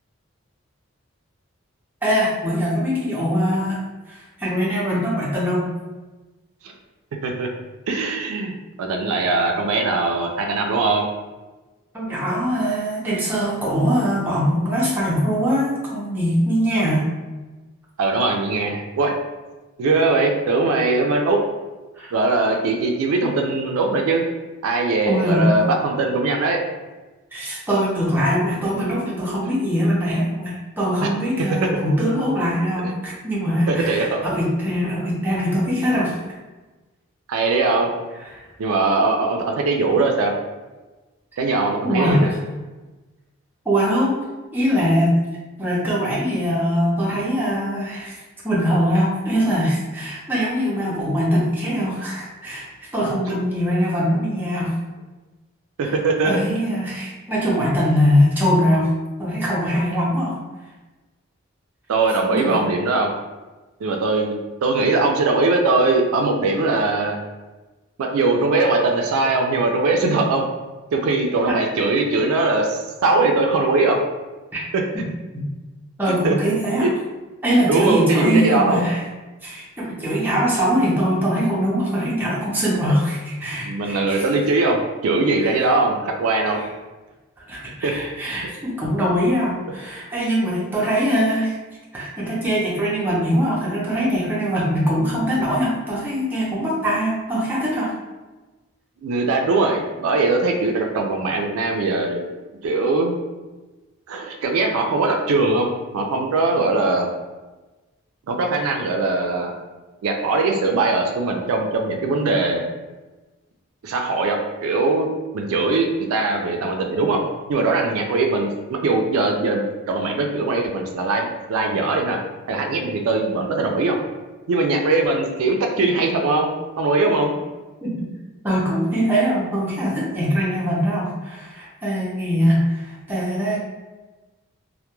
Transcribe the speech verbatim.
Ê, bữa giờ có biết cái vụ uh, Henry Nevin nó ngoại tình không? Và tỉnh lại à, con bé nào hai k năm đúng không? Con nhỏ uh, dancer của uh, bọn Lifestyle Crew á, con gì như nha. Ờ đúng rồi, nghe Ui, ghê vậy, tưởng mày ở bên Úc, gọi là chị chị chị biết thông tin bên Úc nữa chứ. Ai về gọi Tôi, là bắt thông tin cũng nhanh đấy. tôi ngược lại ông ơi, tôi bên Úc thì tôi không biết gì ở bên này hết ông ơi. Tôi không biết uh, thủ tướng Úc là ai đâu. Nhưng mà Thiệt không? ở Việt, ở Việt Nam thì tôi biết hết đâu. Hay đấy không? Nhưng mà ông, ông, ông thấy cái vụ đó sao? Cái nhà ông thấy gì nè? Wow, wow, ý là về cơ bản thì uh, tôi thấy uh, bình thường không? Ý là nó giống như ma vụ ngoại tình khác không? Tôi không tin gì Ray Nevin nó biết nhau. Tôi thấy ờ, nói chung ngoại tình là chôn rồi không, tôi thấy không hay lắm không. Tôi đồng ý Nhưng với ông mà điểm đó không? Nhưng mà tôi tôi nghĩ là ông sẽ đồng ý với tôi ở một điểm là mặc dù con bé ngoại tình là sai không, nhưng mà con bé xinh thật không, trong khi cậu này chửi chửi nó là xấu thì tôi không đồng ý không. tôi cũng thấy thế không. Ấy là Đúng chửi không, cái gì chửi cái gì nhưng đó. mà nhưng mà chửi nhỏ nó xấu thì tôi tôi thấy không đúng, tôi thấy nhỏ nó cũng xinh mà. Mình là người có lý trí không, chửi gì cái đó không, khách quan không. Cũng đồng ý không. Ê, nhưng mà tôi thấy ờ, người ta chê nhạc Ray Nevin nhiều quá không, thật ra tôi thấy nhạc Ray Nevin cũng không đến nổi không, tôi thấy nghe cũng bắt tai, tôi khá thích không. Người ta đúng rồi, bởi vậy tôi thấy kiểu trong cộng đồng mạng Việt Nam bây giờ kiểu cảm giác họ không có lập trường không, họ không có gọi là không có khả năng gọi là gạt bỏ đi cái sự bias của mình trong trong những cái vấn đề xã hội không, kiểu mình chửi người ta vì tao mình tình thì đúng không, nhưng mà rõ ràng nhạc của mình mặc dù giờ giờ cộng đồng mạng nó chửi của mình là like like dở đi nè, hay là hạt nhép thì tôi vẫn có thể đồng ý không, nhưng mà nhạc của mình kiểu catchy hay thật không, không đồng ý không không. Tôi cũng thấy thế không, tôi khá thích nhạc Ray Nevin đó không. Ê, nghe à, ê,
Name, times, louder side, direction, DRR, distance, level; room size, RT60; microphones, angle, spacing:
voice 1, 2.0-3.8 4.1-5.7 11.9-17.1 22.0-22.1 25.0-25.6 27.3-36.1 38.3-38.4 41.8-42.2 43.7-44.2 44.5-45.1 45.6-48.2 48.4-54.7 55.8-55.9 56.3-58.9 59.2-60.4 62.3-62.6 71.5-71.6 75.3-75.4 76.0-76.9 77.4-79.0 79.4-84.2 85.4-85.5 87.5-91.6 91.9-97.9 127.8-127.9 128.4-133.6, equal, 10° right, -7 dB, 0.5 m, -22 dB
voice 2, 7.9-11.1 18.0-19.1 19.8-21.4 22.1-24.2 24.6-26.6 31.6-31.7 32.8-32.9 33.7-34.2 37.3-37.9 38.6-40.3 41.4-42.3 55.8-56.4 61.9-63.1 63.8-64.3 64.6-67.2 68.0-70.5 70.9-74.0 74.7-74.8 76.1-76.4 76.8-76.9 77.7-78.8 83.6-86.6 87.8-87.9 99.0-102.3 102.6-103.2 104.1-107.1 108.3-109.5 110.0-112.7 113.8-117.2 117.5-122.2 122.5-124.0 124.5-127.3, right 3 dB, 85° right, 2 dB, 0.4 m, -21 dB
2.2 x 2.1 x 2.9 m, 1.2 s
head